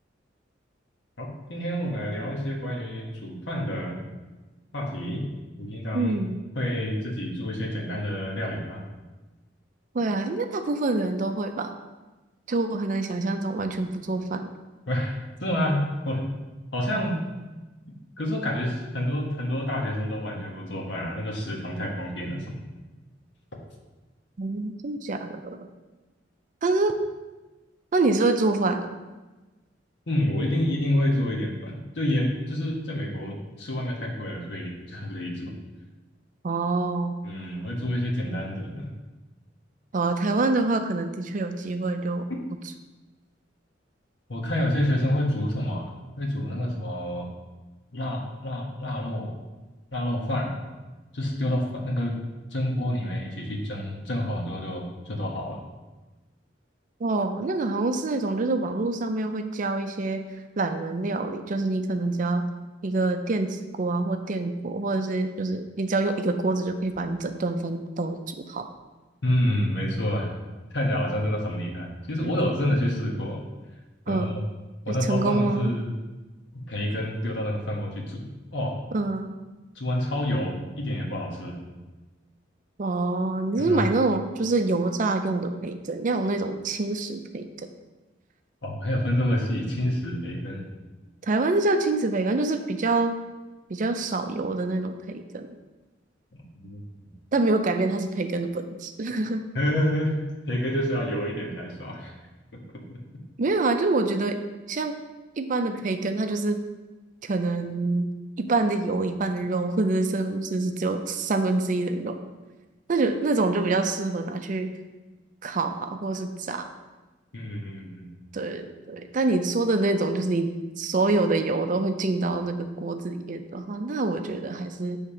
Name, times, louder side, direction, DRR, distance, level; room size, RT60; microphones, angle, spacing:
voice 1, 1.2-4.0 4.7-5.3 5.6-6.1 6.5-8.8 14.9-16.3 16.7-17.2 18.2-22.7 30.1-35.5 37.2-38.9 44.3-45.9 46.2-47.3 47.9-49.4 49.9-50.6 51.1-52.1 52.5-55.6 69.2-70.3 70.7-73.4 74.1-74.5 74.8-75.9 76.5-78.8 79.7-81.6 83.6-83.8 88.6-90.6 96.3-97.1 99.5-102.1 102.5-102.6 102.9-103.0 117.3-118.1, left 1 dB, 65° left, -1 dB, 1.3 m, -28 dB
voice 2, 5.9-6.4 9.9-11.7 12.5-14.5 24.4-25.7 26.6-27.0 27.9-28.9 36.4-37.2 39.9-42.3 57.0-60.2 60.6-62.5 62.8-68.7 74.1-74.3 74.9-75.7 78.9-79.3 82.8-87.5 91.2-93.2 93.7-95.5 97.3-99.4 103.4-104.4 104.7-105.0 105.4-106.6 107.2-108.1 108.4-112.2 112.9-114.7 115.4-116.7 118.3-125.0, right 2 dB, 45° right, 7 dB, 0.5 m, -26 dB
6.6 x 3.6 x 5.7 m, 1.2 s
head